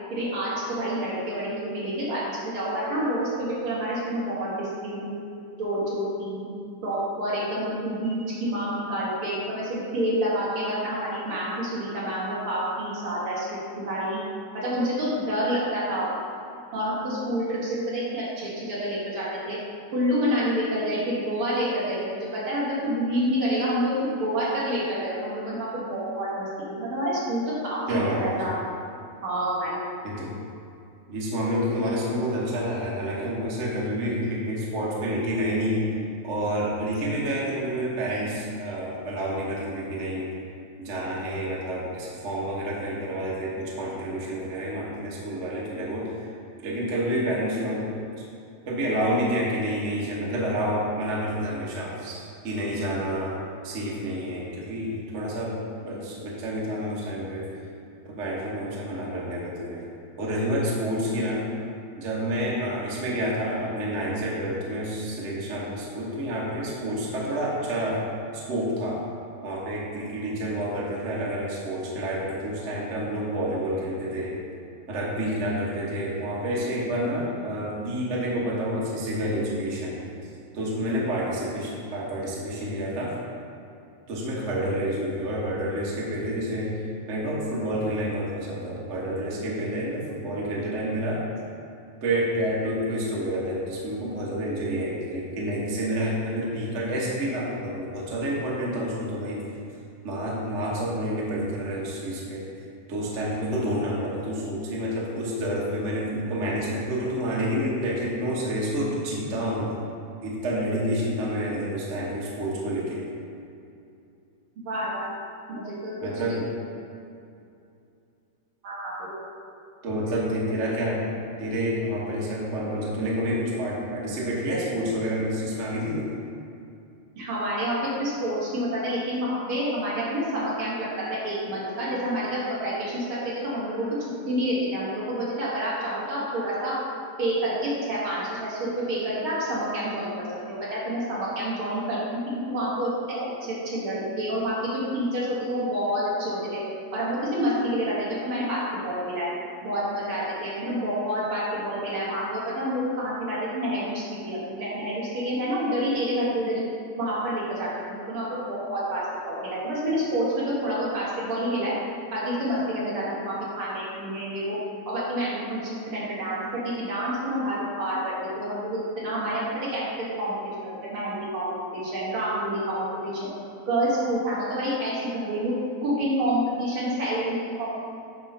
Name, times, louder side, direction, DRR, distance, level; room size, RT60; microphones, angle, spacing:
voice 1, 0.1-5.2 5.6-6.5 6.8-14.2 14.5-16.1 16.7-18.2 18.6-19.6 19.9-26.5 26.8-28.6 29.2-29.9 114.6-115.1 115.5-116.1 118.6-119.1 127.2-133.9 134.3-136.8 137.2-140.1 140.5-146.6 146.9-149.3 149.6-156.6 157.0-161.7 162.1-164.6 164.9-168.0 168.3-169.8 170.2-173.3 173.7-175.5 175.8-177.7, equal, 50° right, -7 dB, 2.3 m, -28 dB
voice 2, 27.9-28.6 30.0-30.4 31.1-35.8 36.2-40.3 40.8-46.3 46.6-48.2 48.7-53.4 53.6-57.5 58.0-59.8 60.2-61.5 62.0-68.0 68.3-69.0 69.4-74.4 74.9-80.0 80.5-83.2 84.1-91.2 92.0-99.4 100.0-102.5 102.9-109.7 110.2-113.1 116.0-116.4 119.8-121.1 121.4-126.1, equal, 70° right, -5 dB, 0.6 m, -29 dB
7.7 x 3.7 x 5.4 m, 2.6 s
omnidirectional pair, 3.4 m